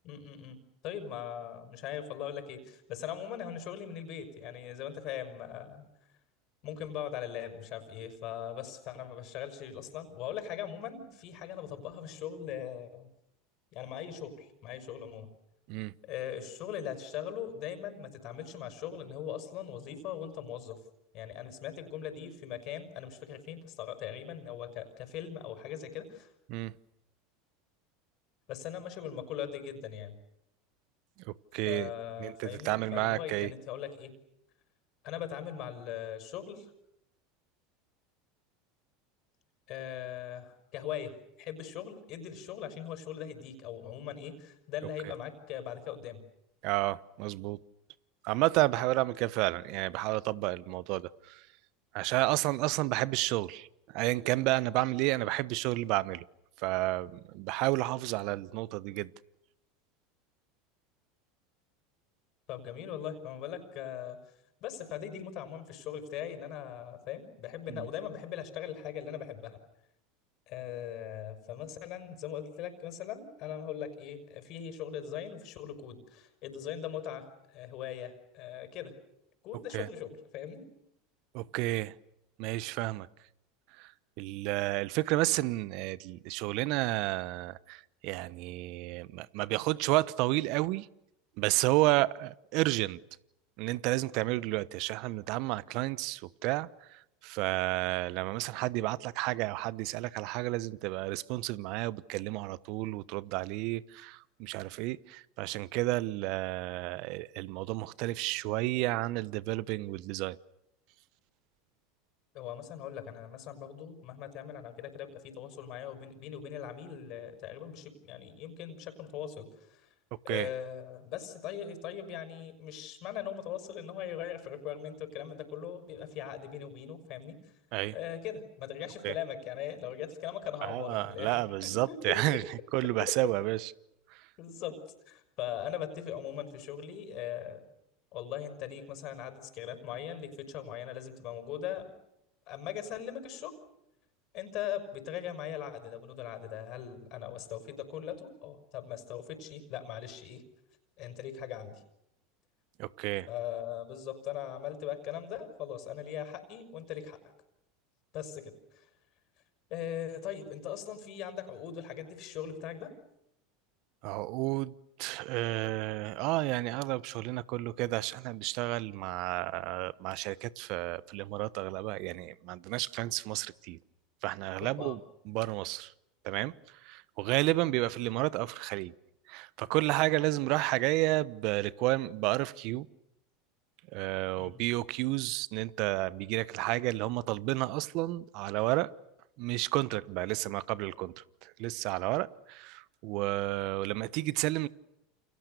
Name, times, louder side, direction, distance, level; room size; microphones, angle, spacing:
voice 1, 0.0-5.9 6.6-13.1 13.7-15.3 16.0-20.8 21.1-26.3 28.5-30.2 31.7-34.1 35.0-36.7 39.7-46.3 62.5-64.2 64.6-69.6 70.5-79.0 79.4-80.7 112.3-119.9 120.2-127.5 127.9-132.5 133.0-133.2 134.4-134.8 135.1-137.6 138.1-141.9 142.5-143.6 144.3-150.4 151.0-151.8 153.3-157.2 158.1-158.9 159.7-163.0 174.6-175.0 184.4-184.7, left 10 dB, 55° left, 5.9 m, -40 dB
voice 2, 31.3-31.9 32.2-33.5 46.6-47.6 48.2-51.4 51.9-56.2 56.6-59.1 67.7-67.9 79.7-79.9 81.3-81.9 82.4-83.1 83.8-83.9 84.2-90.9 91.4-93.0 93.6-110.4 120.3-120.5 127.7-127.9 129.0-129.1 130.6-132.4 132.7-133.7 134.1-134.2 152.8-153.3 164.0-164.7 165.0-173.8 174.2-175.9 176.2-176.5 176.8-178.9 179.3-182.9 183.9-188.9 189.4-191.1 191.4-194.7, right 19 dB, 60° right, 1.0 m, -31 dB
29.5 x 28.5 x 6.8 m
hypercardioid pair, 90°, 0 cm